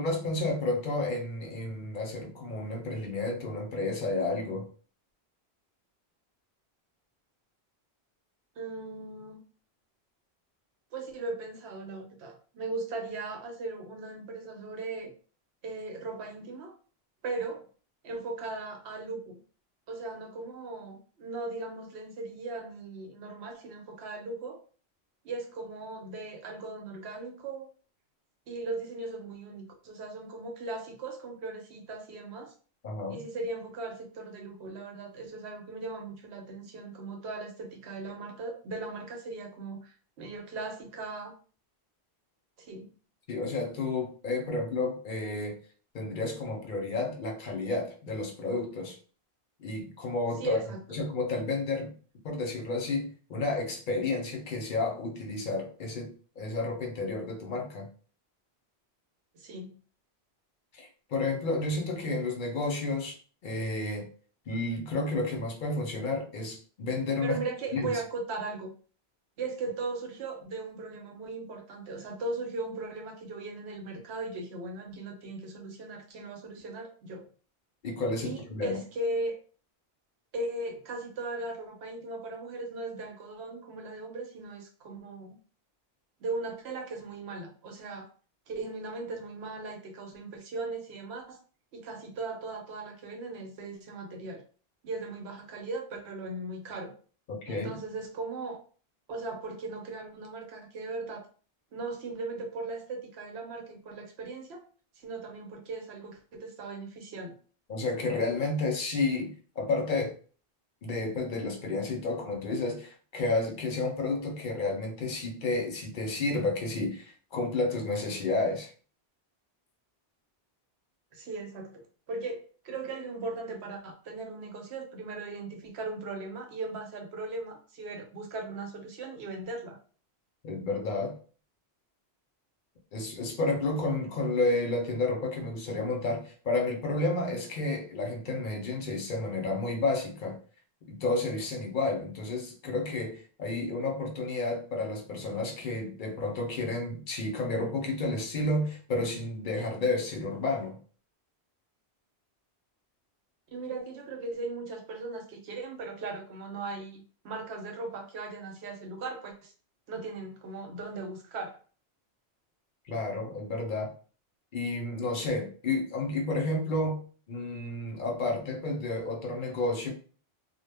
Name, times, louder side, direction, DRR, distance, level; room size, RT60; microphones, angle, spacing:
voice 1, 0.0-4.7 32.8-33.2 43.3-45.6 45.9-49.0 49.6-50.6 50.9-51.9 52.2-56.1 56.4-57.9 60.7-64.1 64.5-67.4 67.7-67.9 77.8-78.8 97.3-97.8 107.7-110.1 110.8-118.7 130.4-131.2 132.9-140.4 140.9-150.8 162.9-163.9 164.5-167.0 167.3-169.9, left 2 dB, 60° left, 2 dB, 0.6 m, -31 dB
voice 2, 8.6-9.4 10.9-15.1 15.6-16.7 17.2-17.6 18.0-19.4 19.9-24.6 25.2-27.7 28.5-32.5 33.1-41.3 42.6-42.9 50.4-50.8 59.3-59.7 67.2-68.7 69.4-77.3 78.2-79.4 80.3-85.4 86.2-88.1 88.5-91.4 91.7-94.4 94.8-96.9 97.5-98.6 99.1-101.2 101.7-104.6 105.0-107.3 121.1-121.8 122.1-129.8 153.5-159.5 159.9-161.6, right 3 dB, 90° right, 3 dB, 0.9 m, -38 dB
2.0 x 2.0 x 3.3 m, 0.40 s
omnidirectional pair, 1.1 m